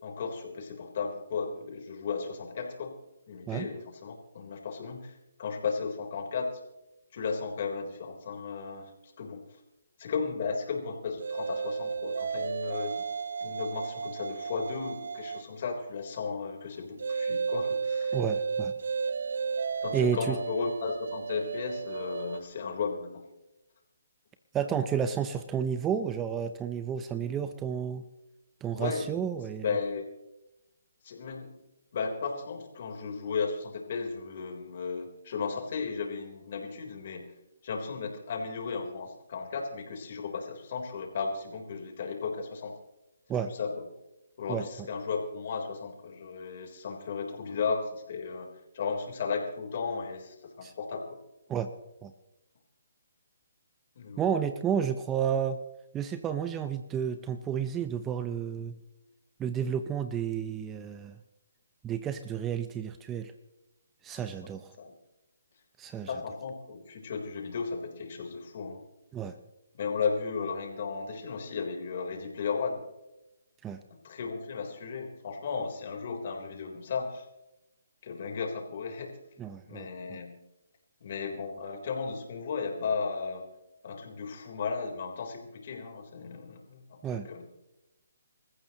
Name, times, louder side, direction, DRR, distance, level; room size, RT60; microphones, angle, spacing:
voice 1, 0.0-2.9 3.3-6.5 7.1-9.4 10.0-13.0 13.4-18.2 19.8-23.2 28.8-29.3 29.6-30.1 31.0-31.6 31.9-37.3 37.6-42.7 43.4-43.8 44.4-51.2 54.0-54.2 64.1-64.5 64.8-64.9 66.1-68.8 69.8-72.8 73.9-77.3 78.0-79.2 79.7-80.4 81.0-83.5 83.8-87.5, left 5 dB, 50° left, 2 dB, 3.8 m, -35 dB
sound 1, 11.2-15.6 17.0-22.4, right 5 dB, 70° right, 0.9 m, -33 dB
voice 2, 18.1-18.7 19.9-20.4 24.5-28.0 28.6-29.7 43.3-43.5 44.5-44.6 50.6-50.7 51.5-51.7 52.0-52.1 54.2-55.6 55.9-58.7 59.4-61.2 61.8-63.3 64.0-64.7 65.8-66.1 69.1-69.3 73.6-73.8 79.4-80.2 87.0-87.3, right 8 dB, 15° right, 10 dB, 0.6 m, -31 dB
26.5 x 14.5 x 3.0 m, 0.95 s
hypercardioid pair, 155°, 0 cm